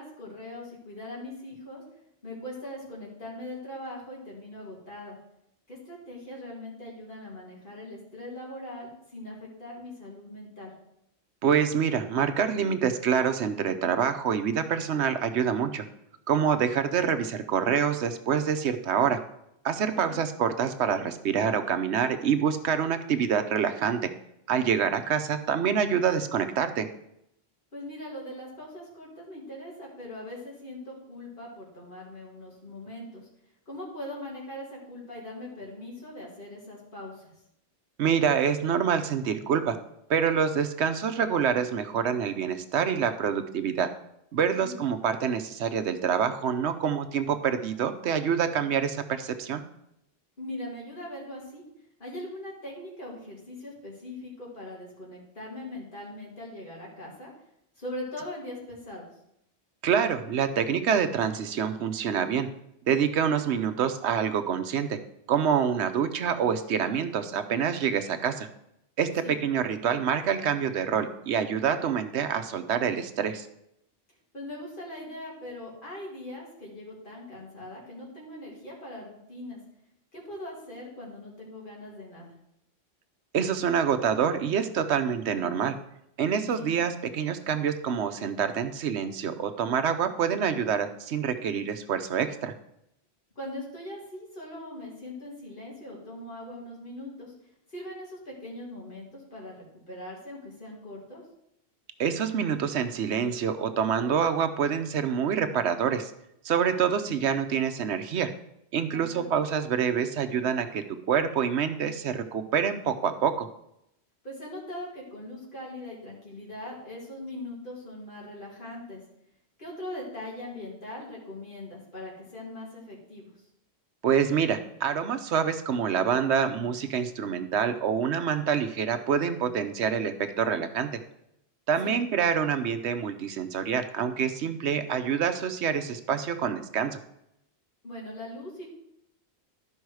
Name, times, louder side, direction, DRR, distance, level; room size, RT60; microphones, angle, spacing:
voice 1, 0.0-1.8 2.2-5.2 5.7-10.7 19.8-20.2 27.7-33.3 33.7-37.3 44.5-44.8 50.4-51.7 52.0-57.3 57.8-59.1 69.2-69.3 74.3-79.6 80.1-82.4 86.5-86.7 93.4-97.3 97.7-101.2 108.9-109.2 114.2-119.0 119.6-123.3 131.8-132.0 137.8-138.7, left 1 dB, 50° left, -4 dB, 3.0 m, -41 dB
voice 2, 11.4-15.8 16.3-19.2 19.6-24.0 24.5-26.9 38.0-39.8 40.1-43.9 44.3-49.6 59.8-62.5 62.9-65.0 65.3-68.5 69.0-69.1 69.4-73.5 83.3-85.8 86.2-92.5 102.0-106.1 106.4-108.3 108.7-113.5 124.0-130.9 131.7-137.0, right 7 dB, 85° right, 9 dB, 1.0 m, -26 dB
12.0 x 5.5 x 4.7 m, 0.78 s
omnidirectional pair, 1.1 m